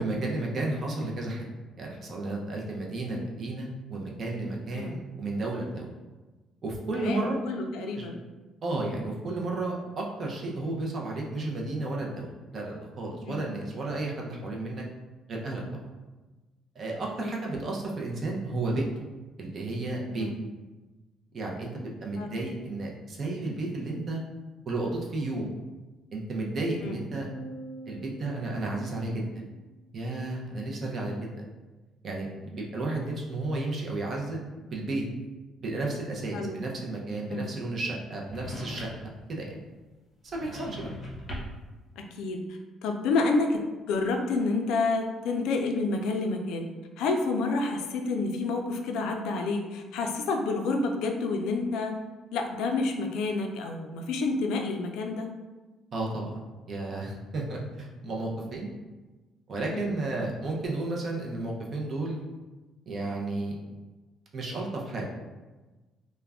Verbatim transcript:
من مكان لمكان حصل لكذا حاجة، يعني حصل لها اتنقلت من مدينة لمدينة، ومن مكان لمكان، إمم. ومن دولة لدولة، وفي كل كمان! مرّة كلّه تقريبًا. آه، يعني وفي كل مرّة أكتر شيء هو بيصعب عليك مش المدينة ولا الدولة، لا، لا، لا خالص، ولا إمم. الناس ولا أي حد حوالين منّك غير أهلك طبعًا. آآ أكتر حاجة بتأثّر في الإنسان هو بيئته، اللي هي إمم. بيته. يعني أنت بتبقى فعلًا. متضايق إنّك سايب البيت اللي أنت ولو قضيت فيه يوم، أنت متضايق إن إمم. أنت البيت ده أنا أنا عزيز عليّا جدًا، ياه! أنا نفسي أرجع للبيت ده. يعني بيبقى الواحد نِفْسه إن هو يمشي أو يعزّل بالبيت، بنفس الأثاث، حلو. بنفس المكان، إمم. بنفس لون الشقة، بنفس الشقة، كده يعني. بس ما بيحصلش بقى. أكيد. طب بما إنك ات جرّبت إن أنت تنتقل من مكان لمكان، هل في مرّة حسّيت إن في موقف كده عدّى عليك حسّسك بالغُربة بجد وإن أنت لأ، ده مش مكانك أو ما فيش انتماء للمكان ده؟ آه طبعًا، ياه! هُم موقفين، ولكن ممكن نقول مثلًا إن الموقفين دول يعني مش ألطف حاجة.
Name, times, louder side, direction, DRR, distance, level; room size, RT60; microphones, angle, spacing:
voice 1, 0.0-1.5 1.8-5.9 6.6-7.4 8.0-8.1 8.6-14.8 15.3-15.6 16.8-18.8 19.4-20.3 21.3-21.7 22.0-24.2 24.7-25.5 26.1-27.3 27.9-29.4 29.9-31.4 32.0-35.0 35.6-38.9 39.3-39.6 40.3-40.9 55.9-56.4 56.7-58.7 59.5-62.2 62.9-63.6 64.3-65.0, right 2 dB, 35° right, -1 dB, 0.5 m, -32 dB
voice 2, 6.9-8.2 13.3-13.4 17.2-17.3 20.2-20.3 22.2-22.4 26.8-27.0 36.3-36.6 37.3-37.5 42.0-42.4 42.8-46.7 47.0-51.9 52.3-55.3 59.7-59.9, left 3 dB, 90° left, 3 dB, 0.3 m, -29 dB
sound 1, 27.2-29.7, right 2 dB, 90° right, 0.9 m, -45 dB
sound 2, 38.2-39.2 40.3-41.7, left 1 dB, 30° left, 0.6 m, -39 dB
2.3 x 2.1 x 3.4 m, 1.2 s
cardioid pair, 155°, 0 cm